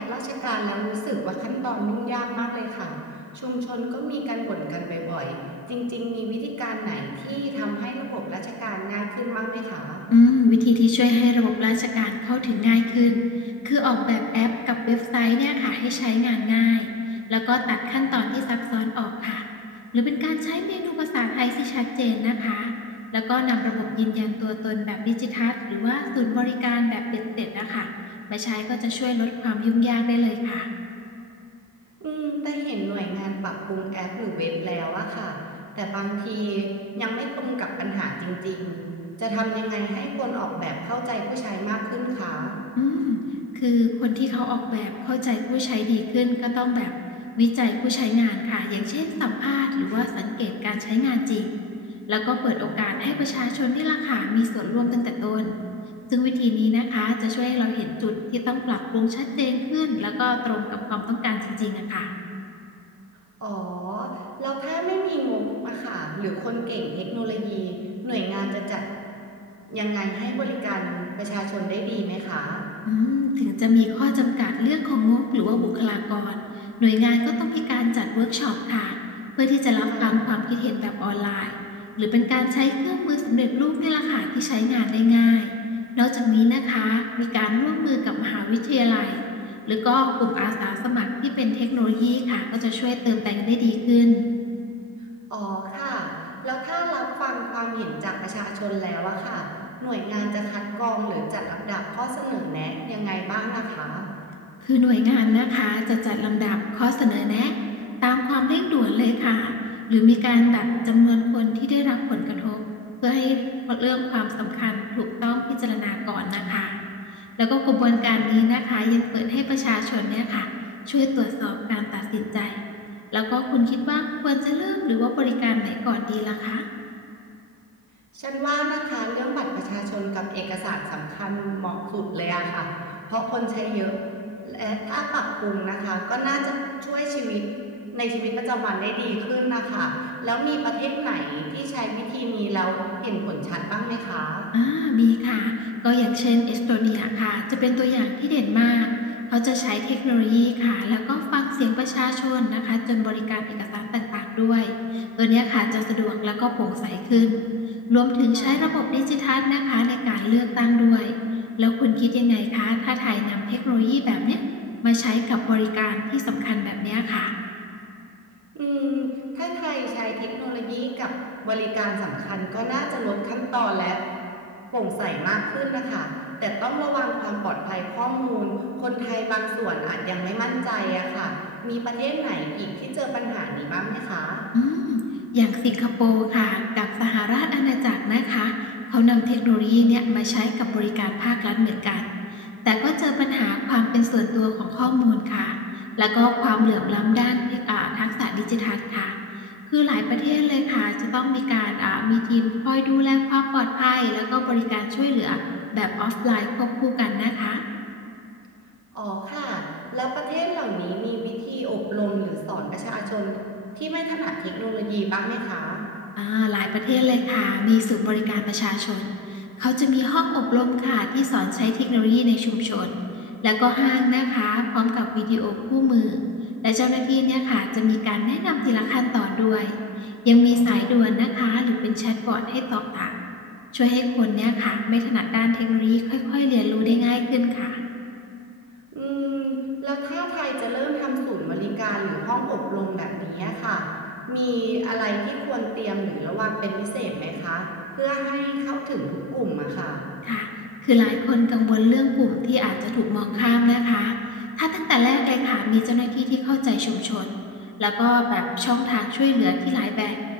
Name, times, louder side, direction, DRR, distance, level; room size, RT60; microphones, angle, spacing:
voice 1, 0.0-3.0 3.3-5.4 5.7-10.0 18.0-18.3 23.6-23.9 32.0-35.4 35.8-36.7 37.0-38.9 39.2-42.6 52.6-53.2 63.4-67.8 68.0-68.8 69.7-72.6 79.9-80.2 95.3-99.5 99.8-104.1 110.4-110.9 117.9-118.2 128.1-133.9 134.4-136.6 136.8-137.5 137.9-144.5 158.4-158.6 168.5-169.1 169.3-171.1 171.4-174.0 174.7-181.3 181.6-184.4 196.5-196.8 208.9-209.6 209.9-213.4 213.7-215.8 230.5-230.9 238.9-243.8 244.3-247.7 247.9-250.0, right 1 dB, 50° right, 0 dB, 1.2 m, -28 dB
voice 2, 10.1-19.4 19.9-22.7 23.1-27.9 28.3-30.7 42.8-43.2 43.5-46.9 47.4-51.5 52.1-55.6 56.1-62.1 72.9-79.0 79.4-81.6 82.0-85.5 86.0-89.2 89.7-94.3 104.6-107.6 108.0-109.6 109.9-112.6 113.0-116.8 117.2-120.5 120.9-122.6 123.1-126.7 144.5-148.9 149.3-157.4 157.9-161.1 161.6-164.4 164.8-167.3 184.5-185.0 185.3-205.4 205.7-207.6 216.2-222.9 223.2-226.2 226.6-233.2 233.7-237.8 250.2-250.5 250.8-257.3 257.8-260.2, left 4 dB, 55° left, 5 dB, 0.7 m, -22 dB
9.5 x 6.9 x 4.0 m, 2.5 s
cardioid pair, 55°, 37 cm